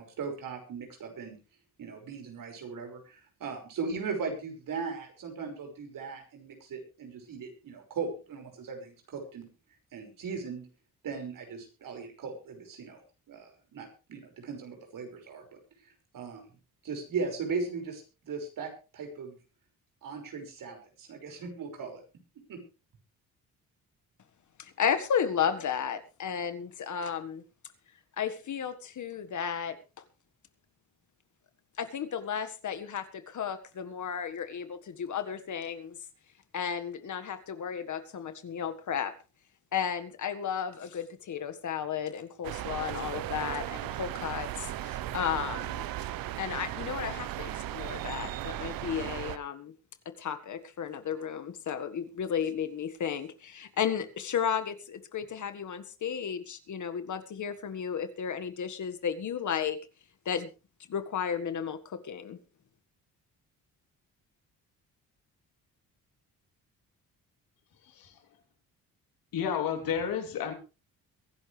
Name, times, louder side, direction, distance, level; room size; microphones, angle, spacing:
voice 1, 0.0-1.4 1.8-9.5 9.9-10.7 11.0-13.0 13.3-15.4 16.1-16.6 16.8-19.4 20.0-22.0 22.5-22.6, right 5 dB, 70° right, 5.6 m, -38 dB
voice 2, 24.6-27.4 28.2-29.8 31.8-36.0 36.5-39.1 39.7-45.9 46.4-49.7 50.2-59.8 60.3-60.5 60.9-62.4, left 8 dB, 60° left, 1.7 m, -33 dB
barcelona night street city, 42.4-49.4, right 13 dB, 85° right, 0.9 m, -36 dB
voice 3, 69.3-70.5, left 7 dB, 80° left, 3.3 m, -31 dB
23.0 x 11.0 x 3.4 m
cardioid pair, 90°, 34 cm